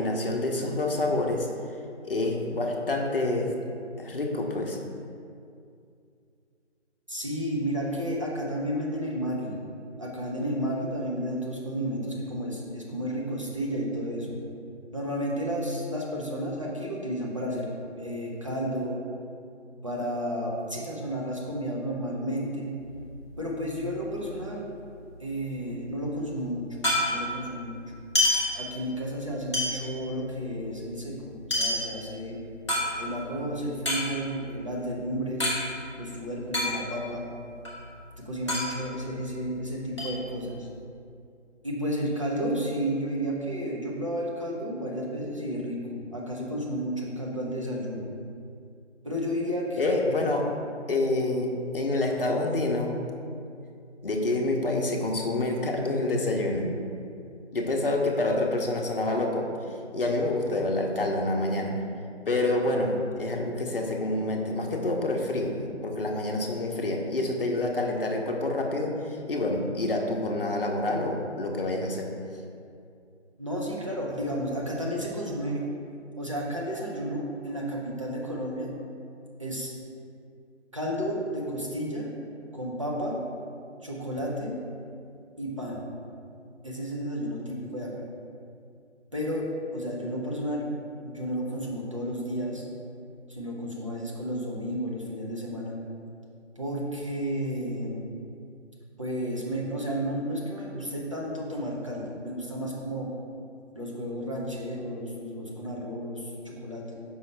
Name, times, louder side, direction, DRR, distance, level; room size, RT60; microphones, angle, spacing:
voice 1, 0.0-1.5 2.1-3.5 4.0-4.8 49.8-50.5 50.9-53.0 54.0-56.7 57.5-59.5 59.9-61.8 62.3-65.5 65.8-72.1, left 2 dB, 50° left, 1 dB, 0.8 m, -27 dB
voice 2, 7.1-9.6 10.0-14.4 14.9-17.7 18.0-19.0 19.8-22.7 23.4-24.6 25.2-26.7 27.1-27.8 28.5-32.4 33.0-35.6 36.0-37.2 38.3-40.7 41.6-48.1 49.0-50.3 73.4-75.6 76.2-78.7 79.4-79.7 80.7-82.1 82.5-83.2 83.8-84.5 85.4-85.8 86.6-87.9 89.1-89.5 89.7-90.7 91.0-92.6 93.3-95.8 96.6-98.0 99.0-103.1 103.7-106.9, equal, 25° right, -4 dB, 0.7 m, -32 dB
sound 1, 22.8-24.5 24.8-24.9 25.1-27.5 27.9-29.1 29.5-33.3 33.7-35.6 35.8-35.9 36.2-37.2 37.5-39.6 40.0-40.8, left 1 dB, 25° left, 1.0 m, -29 dB
6.2 x 5.4 x 3.2 m, 2.4 s
figure-of-eight pair, 170°, 36 cm